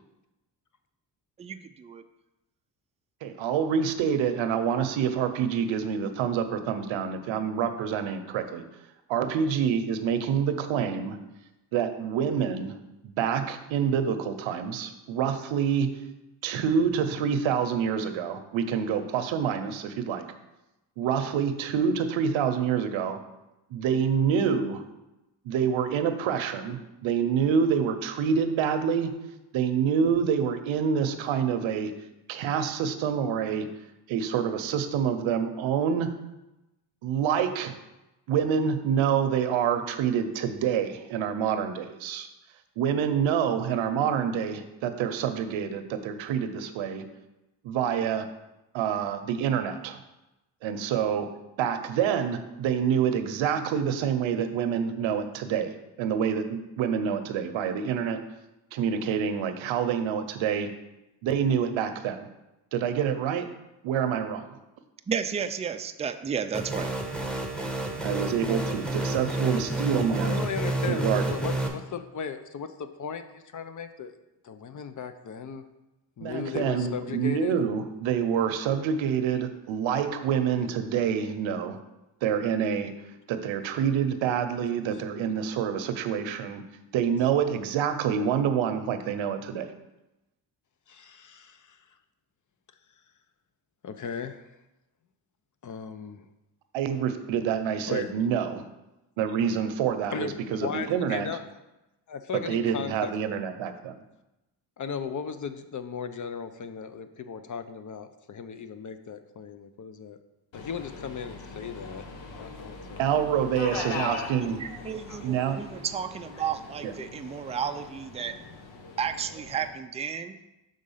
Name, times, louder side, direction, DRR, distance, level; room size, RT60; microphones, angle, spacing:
voice 1, 1.4-2.0 65.1-66.9 114.6-118.3 119.0-120.4, right 7 dB, 15° right, 8 dB, 0.3 m, -32 dB
voice 2, 3.2-8.6 9.1-11.2 11.7-12.7 13.0-15.9 16.4-20.3 21.0-23.2 23.7-24.8 25.4-29.1 29.5-31.9 32.3-33.7 34.1-36.1 37.0-37.7 38.3-42.3 42.8-47.0 47.6-48.3 48.7-50.0 50.6-51.3 51.6-58.2 58.7-60.7 61.2-62.2 62.7-63.5 63.8-64.5 68.0-70.4 70.9-71.4 76.2-81.8 82.2-82.9 83.3-86.6 86.9-89.7 96.7-98.6 99.2-101.3 102.5-103.9 113.0-114.6 115.2-115.6 116.8-116.9, right 7 dB, 85° right, 8 dB, 0.7 m, -27 dB
sound 1, 66.5-71.7, right 2 dB, ahead, 1.0 m, -30 dB
voice 3, 70.2-74.1 74.4-75.6 76.2-77.6 90.9-91.8 93.8-94.4 95.6-96.3 97.9-98.1 100.1-101.4 102.1-103.1 104.8-110.2 110.5-112.0 112.4-113.3 115.1-115.2, left 6 dB, 40° left, 10 dB, 0.6 m, -36 dB
Subway metro underground, 110.5-119.7, left 2 dB, 80° left, 1.1 m, -40 dB
6.2 x 3.8 x 5.5 m, 0.97 s
cardioid pair, 75°, 45 cm